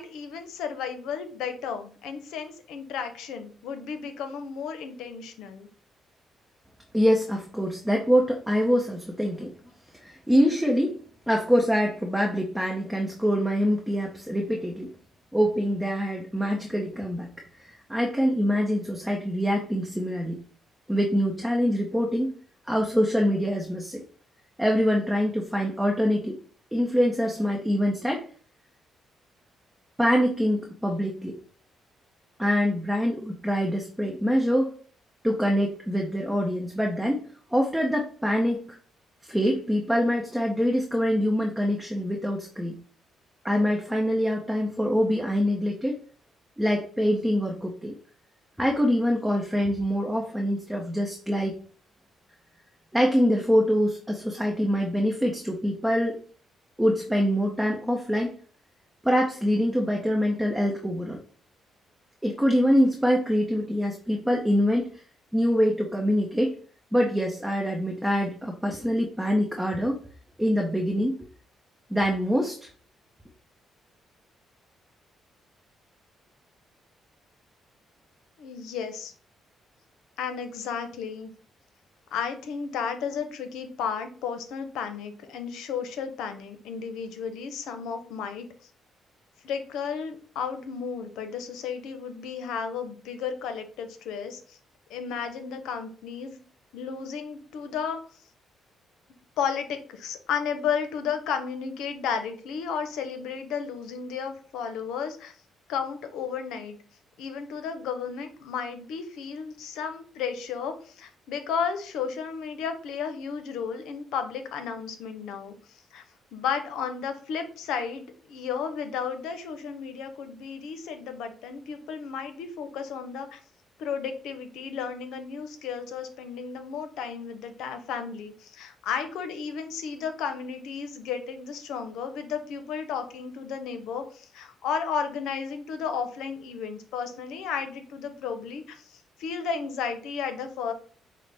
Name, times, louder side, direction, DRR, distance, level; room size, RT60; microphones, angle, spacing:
voice 1, 0.0-5.7 78.4-79.1 80.2-81.3 82.1-88.5 89.4-94.6 94.9-96.4 96.7-98.0 99.4-105.3 105.7-106.8 107.2-116.0 116.3-123.4 123.8-140.7, left 6 dB, 85° left, 8 dB, 0.6 m, -33 dB
voice 2, 6.9-9.5 10.0-11.0 11.3-14.9 15.3-17.3 17.6-20.4 20.9-22.4 22.7-24.0 24.6-26.4 26.7-28.3 30.0-31.4 32.4-34.7 35.2-38.8 39.3-42.7 43.4-46.0 46.6-47.9 48.6-51.6 52.9-56.2 56.8-58.3 59.0-61.2 62.2-65.0 65.3-66.6 66.9-70.0 70.4-71.2 71.9-72.7, equal, 5° right, 0 dB, 0.7 m, -25 dB
5.6 x 2.1 x 3.3 m, 0.43 s
cardioid pair, 90°, 0 cm